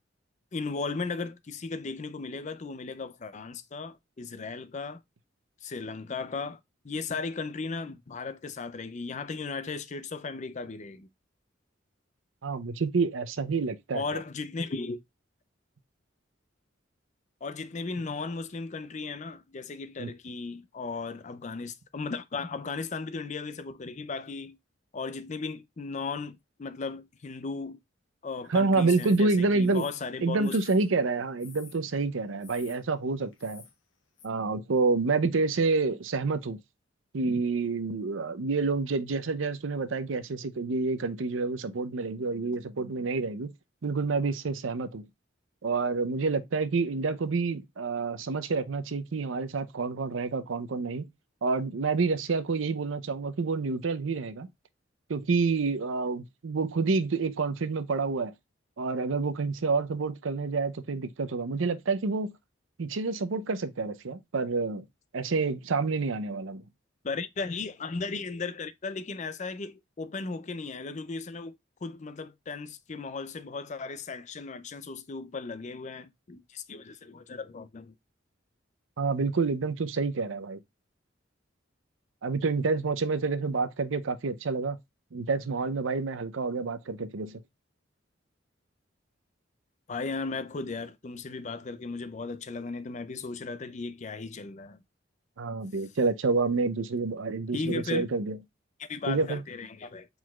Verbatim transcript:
Involvement अगर किसी का देखने को मिलेगा तो वो मिलेगा फ्रांस का, इसराइल का, श्रीलंका का। ये सारी कंट्री ना भारत के साथ रहेगी, यहाँ तक यूनाइटेड स्टेट्स ऑफ अमेरिका भी रहेगी। हाँ, मुझे भी ऐसा ही लगता है और जितने भी कि और जितने भी नॉन मुस्लिम कंट्री है ना, जैसे कि टर्की और अफगानिस्तान, मतलब अफगा- अफगानिस्तान भी तो इंडिया की सपोर्ट करेगी बाकी, और जितने भी नॉन मतलब हिंदू हाँ हाँ कंट्रीज बिल्कुल, हैं, तू जैसे एकदम कि एकदम बहुत सारे बहुत एकदम तू मुस्लिम। सही कह रहा है। हाँ, एकदम तू सही कह रहा है भाई, ऐसा हो सकता है। हाँ, तो मैं भी तेरे से सहमत हूँ कि ये लोग ज- जैसा जैसा तूने बताया कि ऐसे ऐसे ये ये कंट्री जो है वो सपोर्ट में रहेगी और ये ये सपोर्ट में नहीं रहेगी, बिल्कुल मैं भी इससे सहमत हूँ। और मुझे लगता है कि इंडिया को भी अ, समझ के रखना चाहिए कि हमारे साथ कौन कौन रहेगा कौन कौन नहीं। और मैं भी रसिया को यही बोलना चाहूंगा कि वो न्यूट्रल ही रहेगा, क्योंकि अ, वो खुद ही एक, एक कॉन्फ्लिक्ट में पड़ा हुआ है। और अगर वो कहीं से और सपोर्ट करने जाए तो फिर दिक्कत होगा। मुझे लगता है कि वो पीछे से सपोर्ट कर सकता है रसिया, पर अ, ऐसे सामने नहीं आने वाला वो। करेगा ही, अंदर ही अंदर करेगा, लेकिन ऐसा है कि ओपन होके नहीं आएगा, क्योंकि इस समय वो खुद मतलब टेंस के माहौल से बहुत सारे सैंक्शन वैक्शन उसके ऊपर लगे हुए हैं, जिसकी वजह से बहुत ज्यादा प्रॉब्लम। हाँ बिल्कुल, एकदम तू सही कह रहा है भाई। अभी तो इंटेंस मौके में तेरे से बात करके काफी अच्छा लगा। इंटेंस माहौल में भाई मैं हल्का हो गया बात करके तेरे से। भाई यार मैं खुद यार तुमसे भी बात करके मुझे बहुत अच्छा लगा, नहीं तो मैं भी सोच रहा था कि ये क्या ही चल रहा है। हाँ बे, चल अच्छा हुआ हमने एक दूसरे को एक दूसरे ठीक है को शेयर फिर, कर दिया। ये भी ठीक है बात फिर। करते रहेंगे भाई।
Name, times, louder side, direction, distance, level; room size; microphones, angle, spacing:
voice 1, 0.5-5.0 5.6-6.6 6.8-11.1 13.9-15.0 17.4-24.6 24.9-27.8 28.2-30.6 67.0-77.9 89.9-94.8 97.5-98.1 98.8-100.1, left 4 dB, 40° left, 0.5 m, -36 dB
voice 2, 12.4-14.2 20.0-20.1 28.5-29.8 30.2-33.6 34.2-36.6 37.1-43.5 43.8-45.1 45.6-51.1 51.4-54.5 55.1-58.3 58.8-62.3 62.8-64.8 65.1-66.6 79.0-80.6 82.2-84.8 85.1-87.4 95.4-98.4 99.1-99.4, right 4 dB, 85° right, 0.6 m, -28 dB
sound 1, 28.9-29.2 29.6-30.9 31.4-31.8 32.4-32.8 33.3-33.7 34.2-34.3, left 7 dB, 75° left, 1.3 m, -51 dB
4.7 x 4.0 x 2.2 m
head